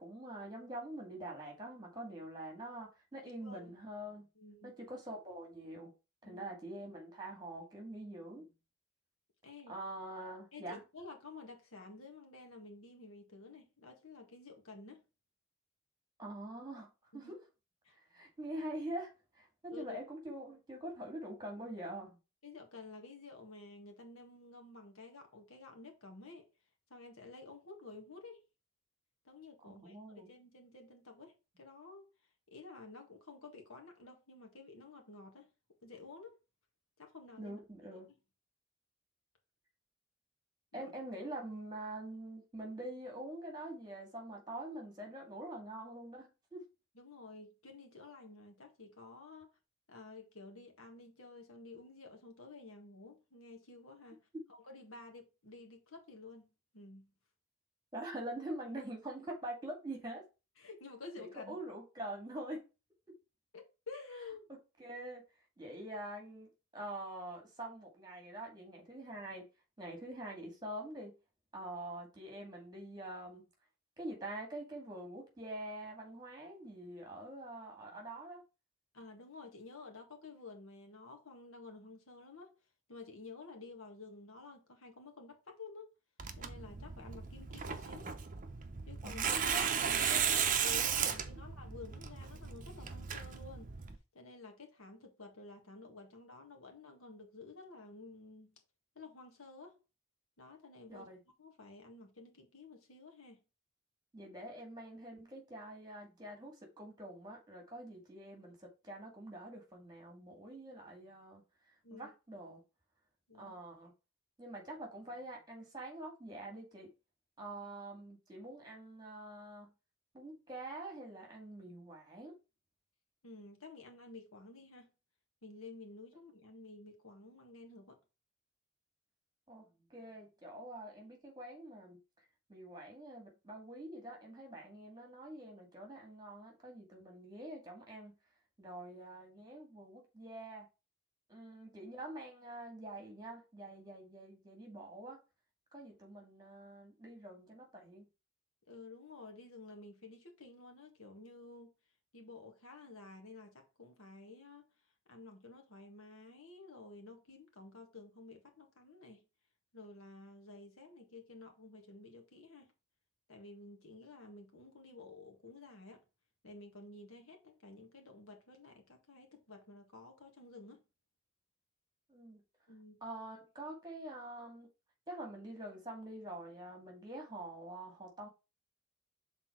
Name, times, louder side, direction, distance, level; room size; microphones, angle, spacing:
voice 1, 0.0-4.3 4.6-5.9 6.2-8.5 9.7-10.8 16.2-17.4 18.0-22.2 29.6-30.3 37.4-38.1 40.7-46.7 57.9-60.2 61.2-62.6 63.1-63.2 64.8-65.2 65.6-69.5 69.8-71.1 71.5-73.4 74.0-78.4 89.0-90.3 100.9-101.2 104.1-111.4 111.9-112.6 113.4-113.9 114.4-116.9 117.4-119.7 120.1-122.4 129.5-132.2 132.5-138.1 138.6-140.7 141.3-145.2 145.7-148.1 172.1-172.4 173.0-174.7 175.1-178.3, right 1 dB, 20° right, 2.2 m, -45 dB
voice 2, 3.4-3.7 4.4-4.8 6.2-6.4 9.4-9.8 10.5-15.0 17.1-17.3 17.8-18.0 19.7-20.0 22.4-26.5 26.9-28.4 29.2-32.1 32.5-35.5 35.8-36.4 37.0-37.6 37.9-38.0 40.7-40.9 47.0-49.5 49.9-54.3 54.6-56.5 56.7-57.1 60.6-61.6 63.5-64.5 78.9-82.5 82.9-85.9 86.4-88.1 88.9-89.4 90.6-93.7 94.1-98.5 99.0-99.8 100.4-101.1 101.4-103.4 111.8-112.1 113.3-113.6 123.2-124.9 125.4-128.0 148.7-151.7 152.1-154.7 155.1-159.2 159.7-162.7 163.3-166.0 166.4-170.8 172.7-173.0, left 3 dB, 80° left, 1.8 m, -52 dB
Tearing, 86.2-94.0, right 7 dB, 40° right, 0.7 m, -35 dB
6.0 x 4.0 x 4.7 m
head